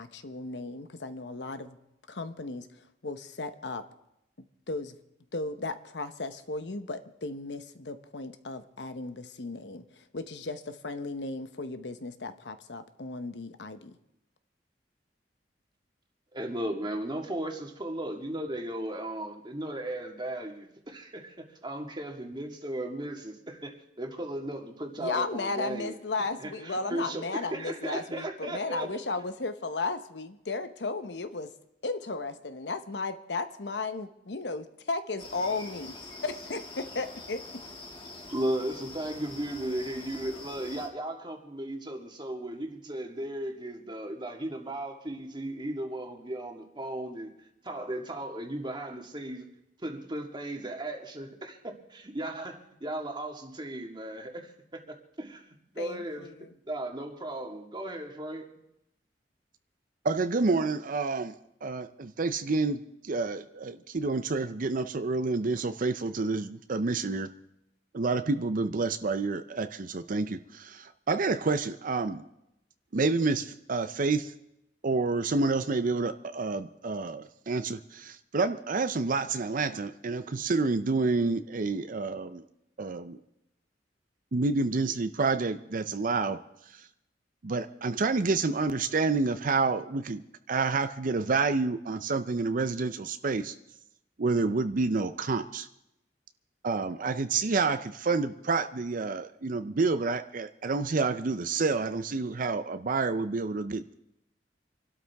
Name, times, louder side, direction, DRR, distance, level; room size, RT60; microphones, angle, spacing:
voice 1, 0.0-1.8 2.1-3.8 4.7-5.0 5.3-14.0 25.0-31.5 31.8-37.7 55.8-56.5, left 3 dB, 70° left, 10 dB, 1.0 m, -35 dB
voice 2, 16.3-25.9 26.4-29.0 38.3-47.3 47.6-49.5 49.8-55.5 55.7-56.3 56.7-58.5, right 1 dB, 25° right, 3 dB, 1.9 m, -36 dB
sound 1, 35.2-40.9, left 2 dB, 30° left, 2.2 m, -45 dB
voice 3, 60.0-61.3 61.6-67.3 67.9-72.2 72.9-74.3 74.8-82.4 82.8-83.2 84.3-86.4 86.7-86.8 87.4-90.2 90.5-93.5 94.2-95.7 96.6-103.9, right 3 dB, 50° right, 10 dB, 0.6 m, -29 dB
26.0 x 12.5 x 3.5 m, 0.85 s
head